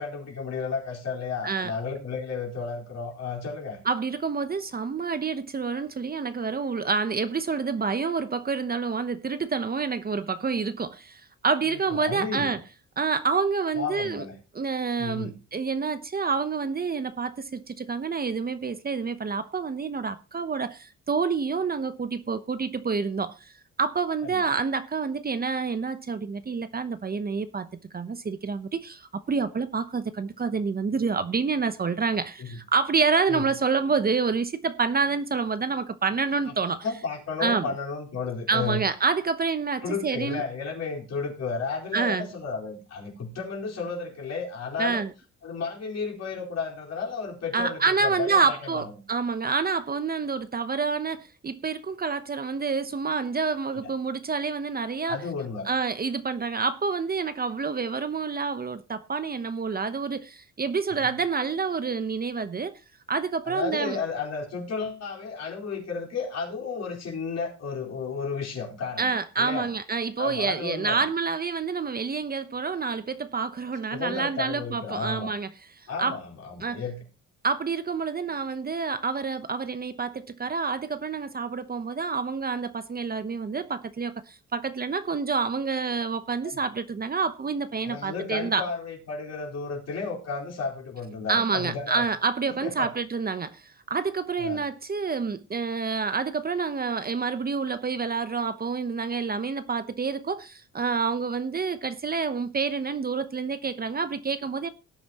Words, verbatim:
கண்டுபிடிக்க முடியலன்னா கஷ்டம் இல்லையா? அ. நாங்களும் பிள்ளைகள வைத்து வளர்க்கிறோம். ஆ சொல்லுங்க. அப்படி இருக்கும்போது செம்ம அடி அடிச்சுருவாருன்னு சொல்லி எனக்கு வேற உள் அந்த எப்படி சொல்றது? பயம் ஒரு பக்கம் இருந்தாலும், அந்த திருட்டுத்தனமும் எனக்கு ஒரு பக்கம் இருக்கும். அப்படி இருக்கும். இருக்கும்போது அ ஐய்யய்யோ! அ அவங்க வந்து பாவம் தானே! அ ம்ஹ்ம். என்னாச்சு, அவங்க வந்து என்ன பார்த்து சிரிச்சுட்டு இருக்காங்க. நான் எதுவுமே பேசல, எதுவுமே பண்ணல. அப்ப வந்து என்னோட அக்காவோட தோழியும் நாங்க கூட்டி போ கூட்டிட்டு போயிருந்தோம். அப்ப வந்து சரி. அந்த அக்கா வந்துட்டு என்ன என்னாச்சு அப்படிங்காட்டி, "இல்லக்கா அந்த பையனையே பார்த்துட்டு இருக்காங்க, சிரிக்கிறாங்கட்டி." "அப்படியா? அப்பலாம் பார்க்காத, கண்டுக்காத நீ வந்துரு." அப்படின்னு என்ன சொல்றாங்க. ம்ஹ்ம். அப்படி யாராவது நம்மள ம். சொல்லும்போது, ஒரு விஷயத்த பண்ணாதன்னு சொல்லும்போது தான் நமக்கு பண்ணணும்னு தோணும். அப்பதான் பார்க்கணும், ஆம். பண்ணணும்னு தோணுது. அ. ஆமாங்க. அதுக்கப்புறம் என்னாச்சு, துடுக்கு இல்ல, சரின்னு இளமையின் துடுக்கு வேற. அதுல என்ன அ, சொல்றது? அது அதை குற்றம் என்று சொல்வதற்கில்லை. ஆனாலும் அ. அது மரபை மீறி போயிறக்கூடாதுன்றதுனால ஒரு அ பெற்றோர்களுக்கு ஆனா இருக்கிற வந்து பயம் அப்போ பயமா இருக்கும். ஆமாங்க. ஆனா அப்போ வந்து அந்த ஒரு தவறான இப்ப இருக்கும் கலாச்சாரம் வந்து சும்மா ஐந்தாம் இல்ல. வகுப்பு முடிச்சாலே வந்து நெறையா அது உண்ம. அ இது பண்றாங்க. அப்போ வந்து எனக்கு அவ்ளோ விவரமும் இல்ல, அவ்வளோ ஒரு தப்பான எண்ணமும் இல்ல. அது ஒரு எப்படி சொல்றது? ம்ஹ்ம். அதான் நல்ல ஒரு நினைவு அது. அதுக்கப்புறம் அந்த அதாவது அது அந்த சுற்றுலாவை அனுபவிக்கிறதுக்கு அதுவும் ஒரு சின்ன ஒரு ஒ ஒரு விஷயம், ஆ காரணம். இல்லையா? ஆமாங்க. அ இப்போ ஆமா. எ அது எ உண்மதான். நார்மலாவே வந்து நம்ம வெளிய எங்கேயாவது போறோம், நாலு பேத்த பார்க்குறோம்னா, நல்லா சுதந்திரத்த இருந்தாலும் அனுபவிக்கிறோம். பார்ப்போம். ஆமா. ஆமாங்க. ஆமா, அப் ஆமா, ஆமா. அ இயற்கை. அப்படி இருக்கும் பொழுது நான் வந்து அவர அவர் என்னைய பார்த்துட்டுருக்காரு. அதுக்கப்புறம் நாங்க சாப்பிட போம்போது, அவங்க அந்த பசங்க எல்லாருமே வந்து பக்கத்திலேயே உக்கா பக்கத்துலனா கொஞ்சம் அவங்க உட்காந்து சாப்பிட்டுட்டு இருந்தாங்க. அப்பவும் இந்த பையன் என்ன அதாவது பார்த்துட்டே கண் இருந்தான். பார்வை படுகிற தூரத்திலே உட்கார்ந்து சாப்பிட்டுக் கொண்டிருந்தார்கள். ஆமாங்க. அப்படித்தானே? அ அப்படி உட்காந்து சாப்பிட்டுட்டு இருந்தாங்க. அதுக்கப்புறம் அ. என்னாச்சு, அ அதுக்கப்புறம் நாங்க மறுபடியும் உள்ள போய் விளையாடுறோம். அப்பவும் இருந்தாங்க. எல்லாமே இந்த பார்த்துட்டே இருக்கோம். அ அவங்க வந்து கடைசியில "உன் பேர் என்னன்னு?" தூரத்துலேருந்தே கேட்குறாங்க. அப்படி கேட்கும்போது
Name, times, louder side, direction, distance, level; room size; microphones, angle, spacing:
voice 1, 0.0-3.8 11.7-12.5 13.7-14.4 15.0-15.4 24.3-24.4 32.4-32.6 33.3-33.5 36.8-38.8 39.8-45.0 45.4-48.9 55.0-55.7 63.5-69.7 70.2-71.1 73.9-75.3 75.9-77.0 87.8-92.0 92.6-92.9 94.4-94.6, left 5 dB, 60° left, 4.5 m, -33 dB
voice 2, 3.8-12.6 13.0-14.3 14.5-23.5 23.8-36.8 37.4-37.7 38.5-40.4 41.9-42.3 44.8-45.1 47.5-55.2 55.6-62.7 63.1-64.0 69.0-75.5 76.0-76.1 76.6-76.8 77.4-88.6 91.3-104.7, right 5 dB, 30° right, 0.9 m, -28 dB
17.5 x 9.0 x 3.0 m
cardioid pair, 90°, 30 cm